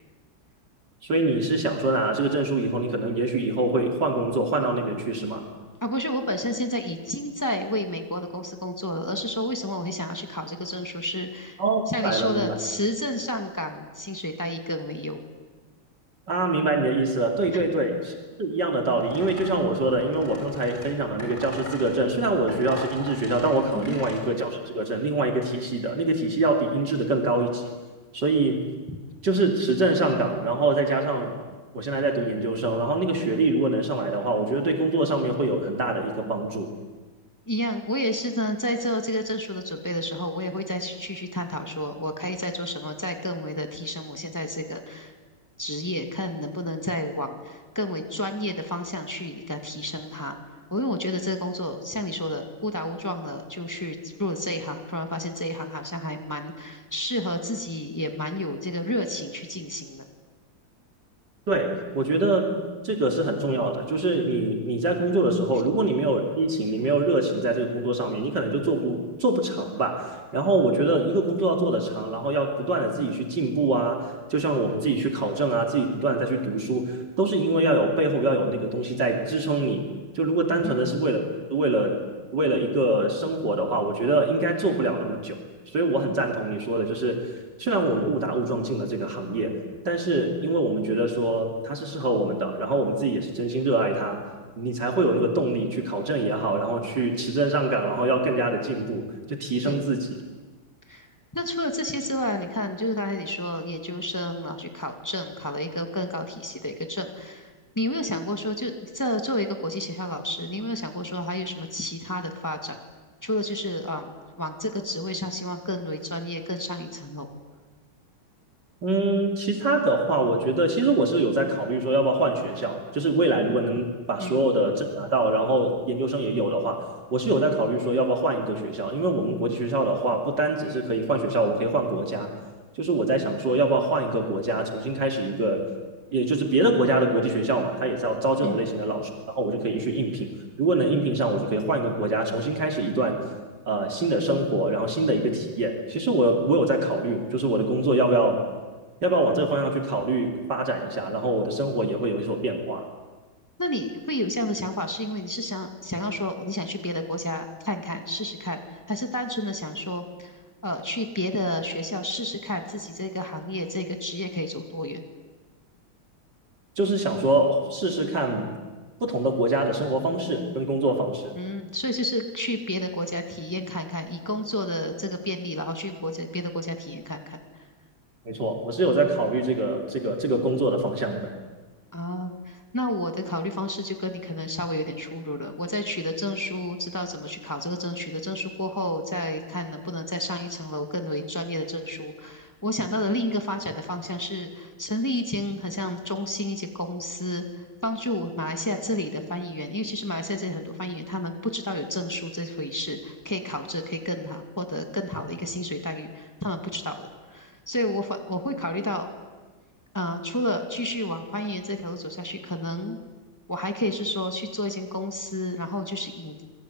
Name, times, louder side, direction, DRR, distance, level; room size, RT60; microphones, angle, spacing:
voice 1, 1.0-5.5 11.6-12.6 16.3-18.1 18.4-27.6 28.1-28.6 29.2-31.4 31.7-36.7 61.5-62.5 62.8-74.0 74.3-79.9 80.2-81.2 81.5-82.0 82.3-85.4 85.7-87.2 87.6-89.6 89.9-94.2 94.6-100.1 118.8-132.3 132.8-135.7 136.1-140.3 140.6-143.2 143.7-148.4 149.0-152.9 166.8-168.5 169.0-171.2 178.3-181.3, right 2 dB, 55° right, 3 dB, 3.6 m, -24 dB
voice 2, 5.8-11.6 11.9-15.3 17.5-17.6 23.7-24.0 37.5-45.1 45.6-50.4 50.7-60.0 80.5-80.8 99.6-99.8 100.9-101.1 101.3-112.8 113.2-117.3 124.2-124.4 138.4-138.6 153.6-165.0 171.3-177.4 181.9-197.4 197.8-209.1 209.9-213.0 213.5-216.4, left 1 dB, 10° left, 6 dB, 2.4 m, -30 dB
sound 1, 19.0-24.2, equal, 40° left, 6.3 m, -40 dB
27.5 x 22.0 x 9.6 m, 1.3 s
omnidirectional pair, 2.3 m